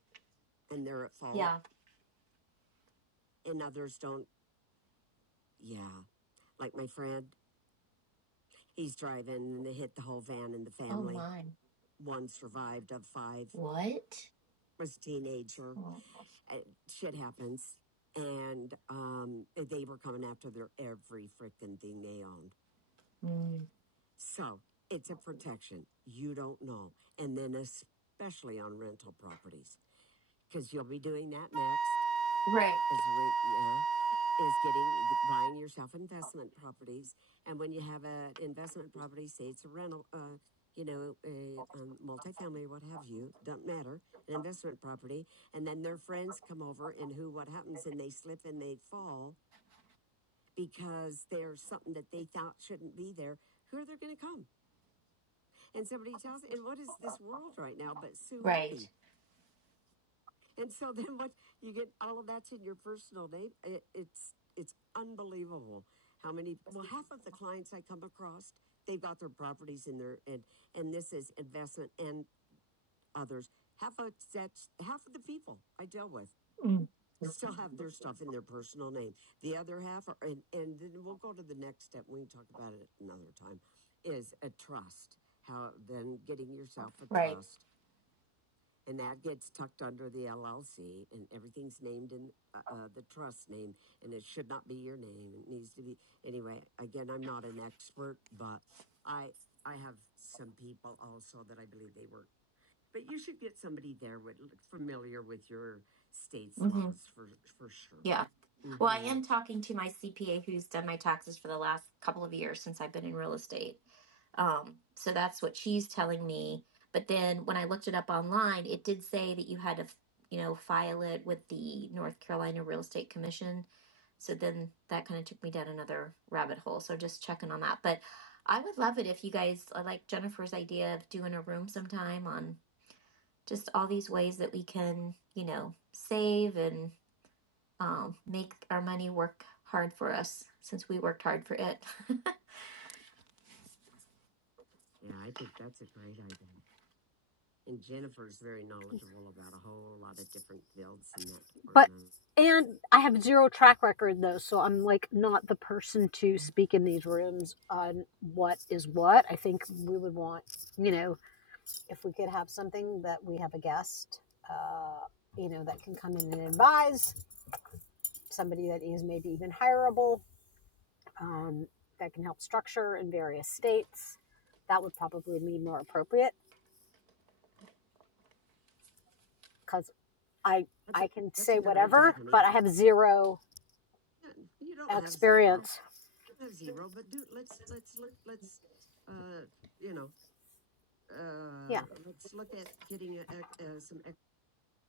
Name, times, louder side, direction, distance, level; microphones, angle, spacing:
voice 1, 0.7-1.5 3.4-4.3 5.6-6.1 6.4-7.3 8.5-11.3 12.0-13.6 14.8-17.8 18.1-22.5 24.2-24.6 24.9-27.9 28.2-30.2 30.5-32.0 32.9-40.4 40.7-44.0 44.3-49.4 50.6-54.5 55.5-58.9 60.6-64.1 64.6-68.5 68.9-72.3 73.1-73.5 73.8-76.3 77.3-85.1 85.4-87.4 88.9-99.3 99.6-102.3 102.6-108.1 108.6-109.2 145.0-146.6 147.7-152.0 180.9-181.1 181.4-182.4 184.2-185.7 186.4-188.6 189.1-189.5 189.8-190.1 191.1-194.2, right 2 dB, 10° right, 3.5 m, -45 dB
voice 2, 10.9-11.5 13.5-14.3 15.8-16.2 23.2-23.7 32.5-32.8 44.3-44.4 57.1-57.2 58.4-58.9 76.6-76.9 77.2-77.4 86.8-87.4 92.7-92.8 106.6-107.0 108.0-108.3 108.8-113.8 114.3-116.6 116.9-119.9 120.3-123.7 124.2-132.6 133.5-136.9 137.8-143.1 143.5-143.6 145.4-145.5 156.4-156.5 177.6-177.7 186.7-186.8, right 5 dB, 70° right, 2.8 m, -35 dB
Wind instrument woodwind instrument, 31.5-35.5, right 5 dB, 45° right, 1.9 m, -31 dB
voice 3, 152.4-160.4 160.8-161.2 162.0-164.0 164.5-165.1 165.4-167.1 168.3-170.2 171.2-171.7 172.0-173.8 174.7-176.3 179.7-179.8 180.4-180.6 180.9-183.4 184.9-185.8 191.7-191.8, left 5 dB, 65° left, 0.5 m, -27 dB
omnidirectional pair, 1.7 m